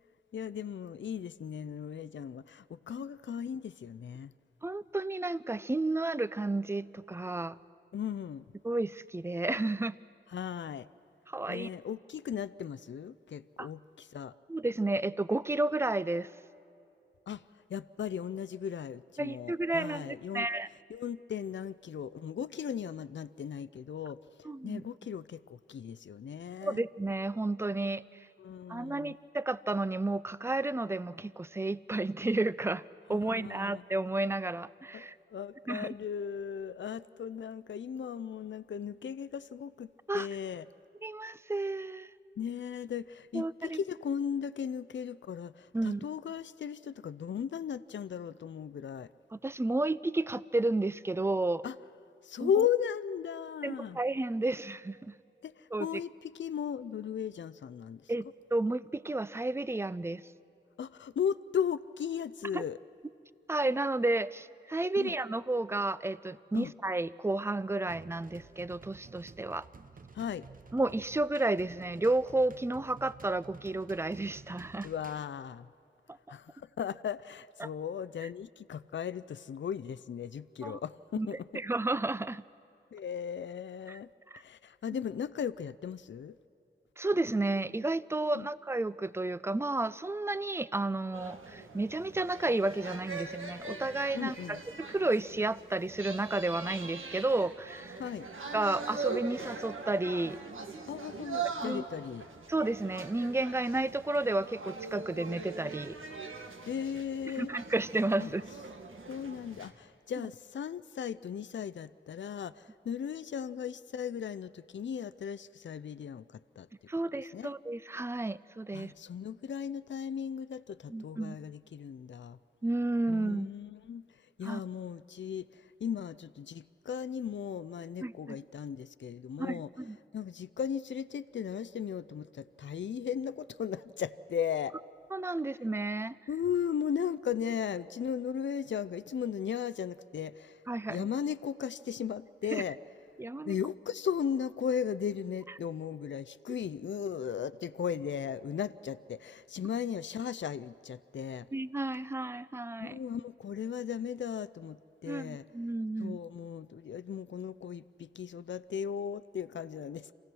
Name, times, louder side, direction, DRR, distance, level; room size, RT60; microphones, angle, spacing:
voice 1, 0.3-4.3 7.9-8.4 10.3-10.9 11.5-14.3 17.3-17.4 17.7-20.5 20.9-24.2 24.6-26.8 28.4-29.2 33.1-33.8 34.9-40.7 42.4-49.1 51.6-51.8 52.2-54.0 55.4-58.1 60.8-62.8 65.0-65.1 66.5-66.7 70.1-70.5 74.8-75.7 76.3-81.6 82.9-84.1 84.4-86.4 88.4-88.5 94.1-94.6 98.0-98.3 100.9-102.3 106.7-107.5 108.2-108.3 109.1-116.2 116.6-116.7 117.3-117.5 118.7-122.4 123.1-124.0 124.4-129.7 130.1-134.8 136.3-140.6 140.9-142.8 143.5-151.5 152.8-155.4 156.0-160.1, left 8 dB, 65° left, 16 dB, 0.4 m, -36 dB
voice 2, 4.6-7.6 8.6-10.0 11.3-11.7 13.6-13.7 14.5-16.3 19.2-20.7 24.5-24.8 26.6-28.0 28.7-32.8 33.1-35.1 35.7-35.9 40.1-40.3 41.0-42.1 43.3-43.8 45.7-46.0 49.3-51.6 52.4-52.5 53.6-55.1 55.7-55.9 58.1-60.2 62.5-62.6 63.5-69.7 70.7-74.9 77.6-77.7 80.6-80.8 81.2-81.3 81.6-82.4 83.9-84.0 84.3-84.4 87.0-98.0 98.5-100.4 101.6-101.8 102.5-106.0 107.4-108.4 116.9-118.9 120.9-121.4 122.6-123.5 124.4-124.6 128.0-128.4 129.4-130.0 135.1-136.1 140.7-141.1 142.5-142.6 143.2-143.6 151.5-153.0 155.1-156.2, right 2 dB, 10° right, 17 dB, 0.4 m, -32 dB
sound 1, 67.9-75.3, right 4 dB, 40° right, 0.8 m, -53 dB
sound 2, 91.1-109.7, right 4 dB, 80° right, 1.6 m, -42 dB
27.0 x 16.5 x 6.2 m, 2.6 s
wide cardioid pair, 65°, 21 cm